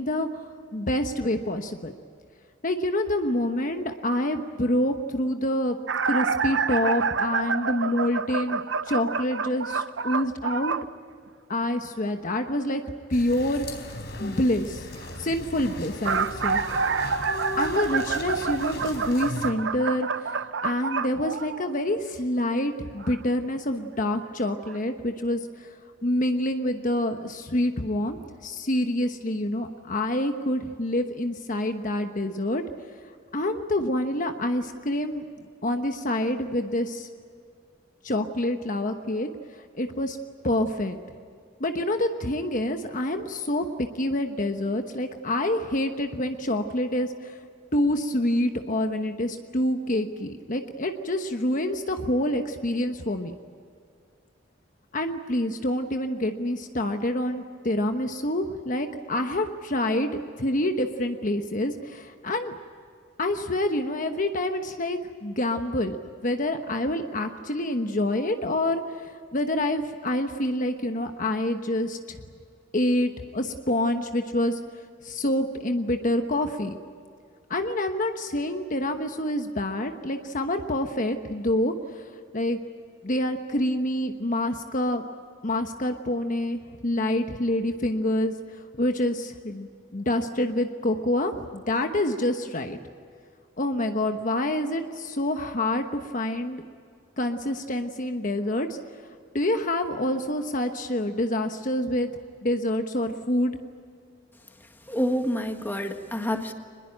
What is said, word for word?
the best way possible. Like, you know, the moment I broke through the crispy top and the molten chocolate just oozed out, I swear that was like pure bliss, sinful bliss, I would say. And the richness, you know, the gooey center, and there was like a very slight bitterness of dark chocolate which was mingling with the sweet warmth. Seriously, you know, I could live inside that dessert. And the vanilla ice cream on the side with this chocolate lava cake, it was perfect. But you know, the thing is, I am so picky with desserts. Like, I hate it when chocolate is too sweet or when it is too cakey. Like, it just ruins the whole experience for me. And please don't even get me started on tiramisu. Like, I have tried three different places, and I swear, you know, every time it's like gamble whether I will actually enjoy it or whether I've, I'll feel like, you know, I just ate a sponge which was soaked in bitter coffee. I mean, I'm not saying tiramisu is bad. Like, some are perfect though. Like, they are creamy, masca, mascarpone, light lady fingers, which is dusted with cocoa. That is just right. Oh my god, why is it so hard to find consistency in desserts? Do you have also such uh, disasters with desserts or food? Oh my god, I have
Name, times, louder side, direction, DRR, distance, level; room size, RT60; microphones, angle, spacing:
voice 1, 0.0-1.9 2.6-5.8 6.0-10.7 11.5-12.8 13.1-13.9 14.2-14.9 15.2-16.6 17.6-25.7 26.0-32.6 33.3-35.2 35.6-37.1 38.0-39.3 39.7-40.2 40.4-41.0 41.6-47.4 47.7-53.3 54.9-60.1 60.4-62.6 63.2-66.0 66.2-72.2 72.7-74.6 75.0-76.8 77.5-82.6 83.0-85.0 85.4-92.8 93.6-96.6 97.2-98.8 99.3-102.1 102.4-103.6, left 1 dB, 45° left, 6 dB, 1.2 m, -27 dB
sound 1, 5.9-10.9 15.8-21.9 23.0-23.2 24.2-24.3 24.7-24.8, right 5 dB, 70° right, 0.7 m, -28 dB
sound 2, 13.1-19.5, left 2 dB, 60° left, 4.0 m, -37 dB
voice 2, 104.9-106.5, equal, 10° left, 5 dB, 1.7 m, -27 dB
24.5 x 21.0 x 8.9 m, 2.2 s
head